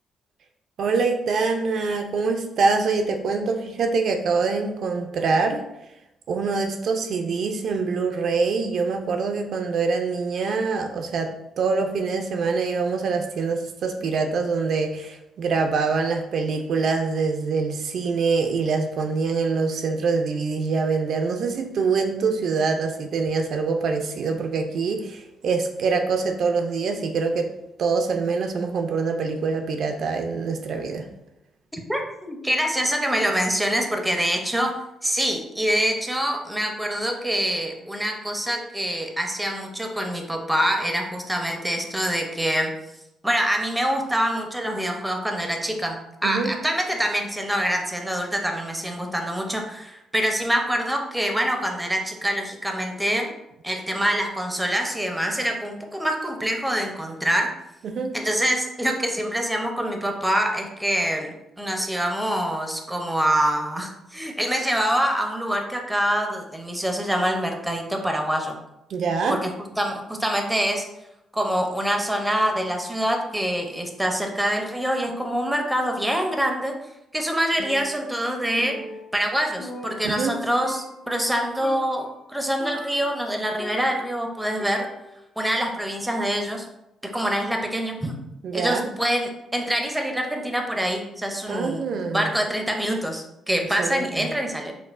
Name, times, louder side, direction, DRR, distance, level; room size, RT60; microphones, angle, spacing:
voice 1, 0.8-5.6 6.3-27.5 27.8-31.1 46.2-46.5 57.8-58.1 68.9-69.4 80.0-80.3 88.4-88.9 91.5-92.3 93.8-94.3, right 4 dB, 65° right, 4 dB, 0.3 m, -24 dB
voice 2, 31.7-34.7 35.0-42.7 43.2-46.0 46.2-53.3 53.6-57.5 58.1-61.3 61.6-68.6 69.3-69.5 69.8-70.8 71.3-76.7 77.1-78.8 79.1-84.9 85.4-86.7 87.1-88.1 88.5-91.8 92.1-94.8, equal, 5° right, 3 dB, 0.5 m, -25 dB
Percussion, 77.6-78.3 78.6-80.3 80.6-81.3 81.6-82.1 82.6-84.2 84.6-85.3, left 1 dB, 35° left, 0.7 m, -40 dB
4.2 x 2.0 x 2.4 m, 0.88 s
cardioid pair, 90°, 0 cm